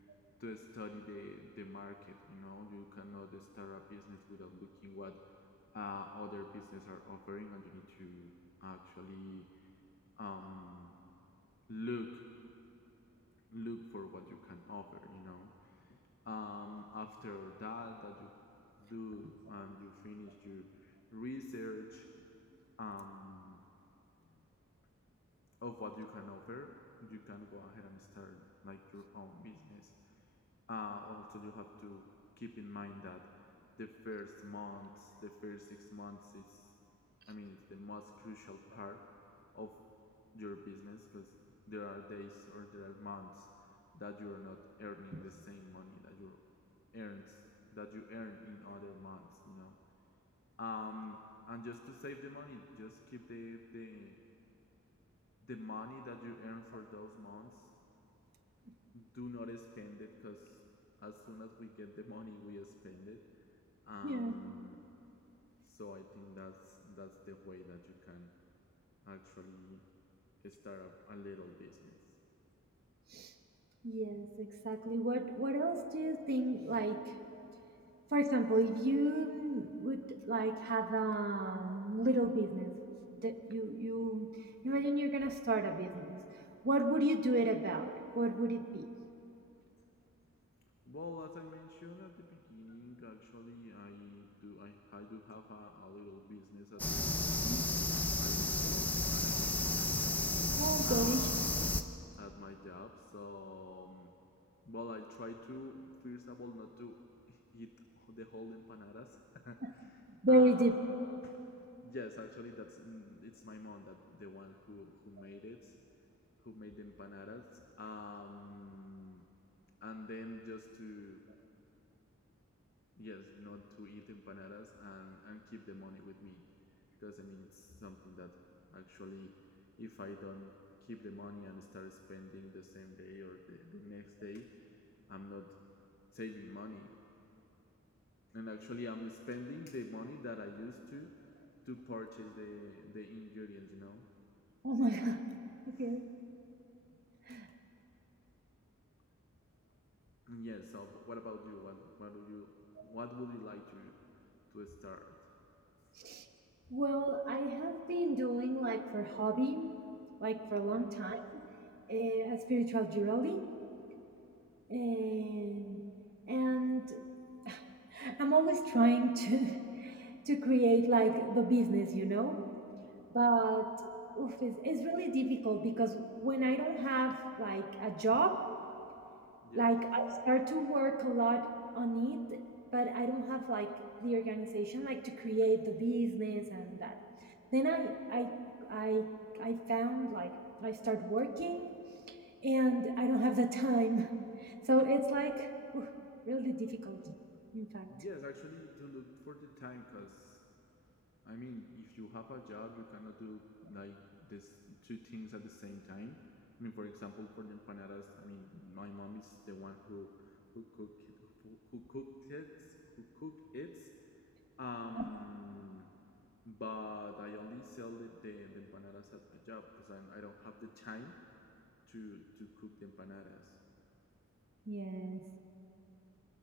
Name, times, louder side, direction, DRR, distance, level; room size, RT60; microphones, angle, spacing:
voice 1, 0.4-5.2 5.7-8.3 8.6-9.7 10.2-10.9 11.7-12.2 13.5-18.3 18.8-22.3 22.8-23.6 24.2-24.4 25.6-26.7 27.0-30.2 30.7-32.1 32.4-33.5 33.8-36.7 37.3-39.0 39.5-39.8 40.3-46.4 46.9-49.8 50.6-51.2 51.5-54.2 55.4-57.7 58.9-60.6 61.0-63.4 63.9-64.8 65.6-68.3 69.0-69.8 70.4-72.0 77.4-77.5 90.9-97.6 98.2-101.7 102.2-104.1 104.6-107.0 107.3-111.4 111.8-115.8 116.4-119.2 119.8-121.2 123.0-126.4 127.0-128.4 128.7-129.3 129.8-130.5 130.8-134.8 135.1-135.5 136.1-136.9 138.3-144.0 145.7-146.0 146.9-147.0 150.3-152.5 152.8-153.9 154.5-155.4 156.0-156.2 160.7-160.9 179.4-179.7 197.9-200.4 201.2-206.3 206.6-213.9 214.6-215.9 216.4-221.1 221.9-223.6, left 2 dB, 45° left, 6 dB, 0.8 m, -48 dB
voice 2, 64.0-64.3 73.1-73.3 73.8-77.0 78.1-84.3 84.6-86.2 86.6-88.8 97.4-97.6 100.6-101.2 110.2-110.7 144.6-145.2 145.8-146.0 147.3-147.5 156.0-156.2 156.7-159.7 160.2-161.4 161.9-163.5 164.7-165.8 166.3-167.0 167.5-167.6 167.9-172.4 173.1-173.7 174.2-178.4 179.5-182.4 182.7-183.7 184.0-187.0 187.5-189.1 189.3-191.7 192.1-192.2 192.4-194.1 194.4-195.9 196.3-197.0 197.5-197.9 215.0-215.1 224.7-225.2, right 2 dB, 45° right, 7 dB, 1.1 m, -32 dB
sound 1, 96.8-101.8, left 2 dB, 10° left, 0.6 m, -33 dB
26.0 x 19.5 x 6.0 m, 2.9 s
head